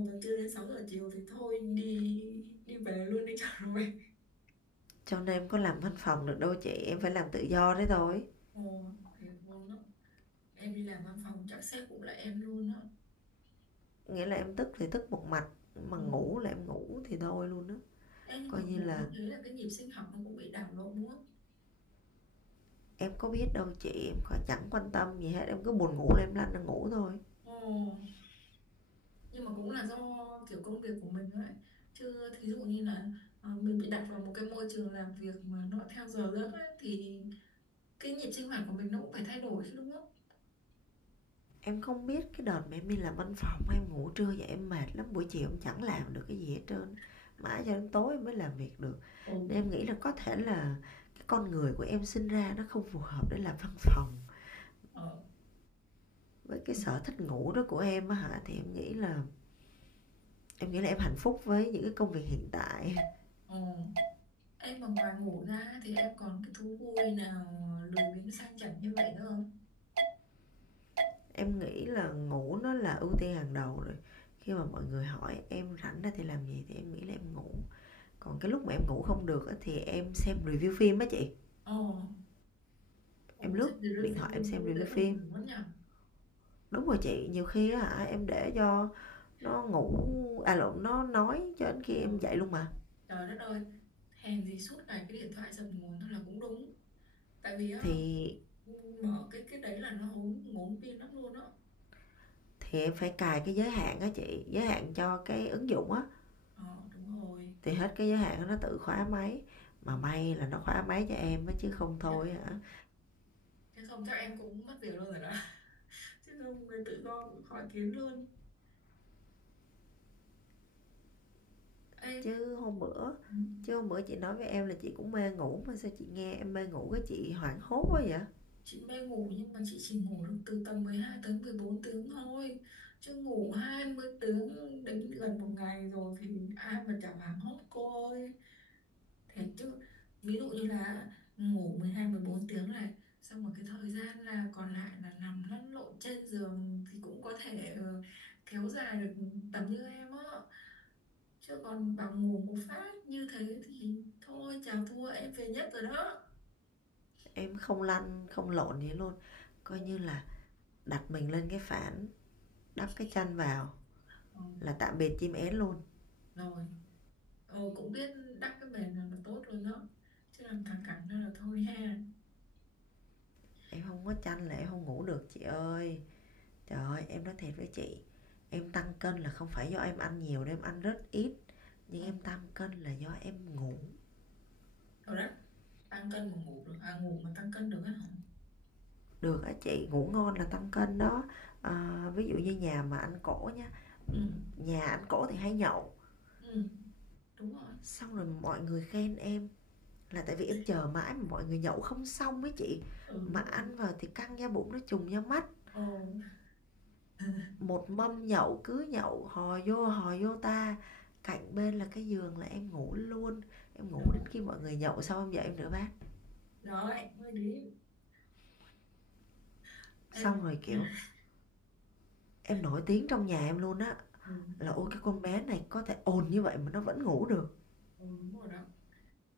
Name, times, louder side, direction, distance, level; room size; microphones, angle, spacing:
voice 1, 0.0-4.1 8.5-9.9 10.5-12.9 15.9-16.3 18.3-21.3 27.4-28.2 29.3-37.4 38.0-40.1 47.0-47.1 49.3-49.7 54.9-55.3 56.7-56.8 63.5-64.1 64.6-69.6 81.7-82.3 83.4-85.8 89.4-89.5 92.0-92.3 93.1-93.9 94.2-96.8 97.4-98.0 98.7-101.6 106.6-107.6 109.8-110.1 111.9-112.6 113.7-118.3 122.0-122.4 123.3-123.7 128.7-138.7 139.3-143.0 143.2-150.8 151.4-156.3 159.7-159.9 163.0-163.1 164.1-164.7 166.3-166.9 167.5-169.9 170.4-172.2 173.6-173.8 182.0-182.1 185.1-185.4 185.9-188.3 194.1-194.6 196.4-196.9 197.4-197.9 203.1-203.7 205.7-206.4 207.2-207.7 214.0-214.7 216.6-217.8 219.6-220.4 220.7-221.1 222.5-222.6 224.2-225.0 228.0-228.7, left 2 dB, 90° left, 1.8 m, -41 dB
voice 2, 5.1-8.3 14.1-15.5 15.8-17.8 18.1-19.1 23.0-27.2 28.1-28.2 41.6-54.7 56.5-59.3 60.6-63.1 71.3-81.3 83.4-85.2 86.7-92.7 97.8-98.3 102.2-102.3 102.6-106.2 107.6-112.8 122.2-123.3 123.6-128.3 157.4-160.3 160.9-162.1 162.8-163.8 164.6-165.8 173.7-176.0 176.7-178.0 178.5-184.0 189.2-194.3 194.6-196.1 197.8-199.5 200.1-206.0 207.6-216.1 218.6-218.7 220.1-221.1 222.4-227.5, left 3 dB, 40° left, 0.4 m, -35 dB
sound 1, 63.0-63.1 64.0-64.1 65.0-65.1 66.0-66.1 67.0-67.1 68.0-68.1 69.0-69.1 70.0-70.1 71.0-71.1, right 4 dB, 65° right, 0.4 m, -31 dB
4.2 x 2.8 x 2.6 m
head